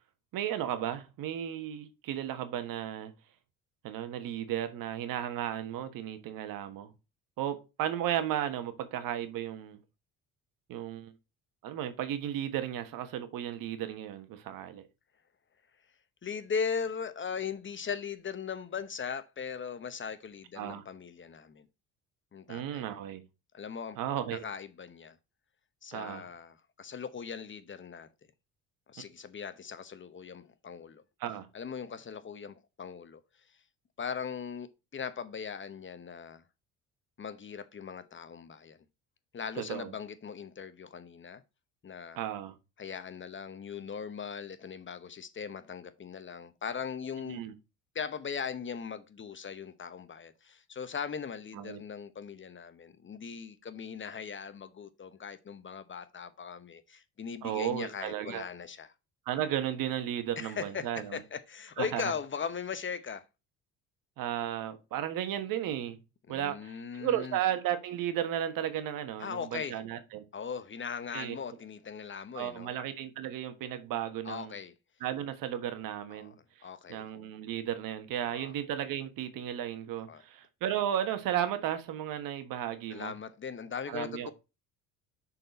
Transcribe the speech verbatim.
May ano ka ba, may kilala ka ba na ano, na leader na hinahangaan mo, tinitingala mo? O paano mo kaya maano, mapagkakaiba yung yung alam mo yun, pagiging leader niya sa kasalukuyang leader ngayon kung sakali? Leader, ah, hindi siya leader ng bansa, pero masabi ko leader ng Oo. pamilya namin, yung tatay Hmm, ko. okey. Alam mo ang Ah, okey. pagkakaiba niya sa Oo. kasalukuyang leader natin, o sige sabihin natin sa kasalukuyang pangulo. Oo. Alam mo yung kasalukuyang pangulo, parang pinapabayaan niya na maghirap yung mga taong bayan. Lalo sa Totoo. nabanggit mong interview kanina na Oo. hayaan na lang, new normal, eto na yung bagong sistema, tanggapin na lang. Parang yung Mm. pinapabayaan niyang magdusa yung taong bayan. So, sa'min naman leader Okey. ng pamilya namin, hindi kami hinahayaan magutom kahit nung mga bata pa kami. Binibigay Oo, niya yun kahit talaga. wala na siya. Sana ganun din ang leader ng bansa 'no? O ikaw, baka may ma-share ka? Ah, parang ganyan din, eh. Wala siguro Hmm. sa dating leader na lang talaga ng ano, Ah, ng bansa okey. natin. Oo, hinahangaan Kasi mo o tinitingala mo, eh, oo, 'no? malaki din talaga yung pinagbago ng Okey. lalo na sa lugar namin, Oo, okey. ng leader na yun. Kaya yun Oo. din talaga yung titingalain ko. Oo. Pero ano, salamat, ah, sa mga naibahagi mo. Salamat din, ang dami ko Marami ak natutu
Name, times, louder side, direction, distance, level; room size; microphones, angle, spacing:
voice 1, 0.3-3.1 3.8-6.9 7.4-9.8 10.7-11.1 11.6-14.8 20.6-20.8 22.5-23.2 24.0-24.4 25.9-26.3 31.2-31.5 39.6-39.9 42.1-42.5 47.3-47.5 51.5-51.8 57.4-58.4 59.3-61.2 61.8-62.1 64.2-66.0 66.3-70.2 71.1-71.4 72.3-74.5 75.0-76.3 76.9-83.1 83.9-84.3, right 11 dB, 65° right, 1.3 m, -34 dB
voice 2, 16.2-21.7 22.3-22.8 23.5-24.0 24.3-25.2 25.8-28.1 28.9-31.0 31.5-33.2 34.0-36.4 37.2-38.8 39.3-41.4 41.8-42.2 42.8-47.4 47.9-58.9 60.4-63.2 66.3-67.4 69.2-69.8 70.3-72.7 74.2-74.7 76.1-76.3 76.6-77.0 78.2-78.5 80.1-80.2 82.9-84.3, left 6 dB, 35° left, 1.0 m, -39 dB
6.4 x 4.4 x 4.2 m
supercardioid pair, 65°, 35 cm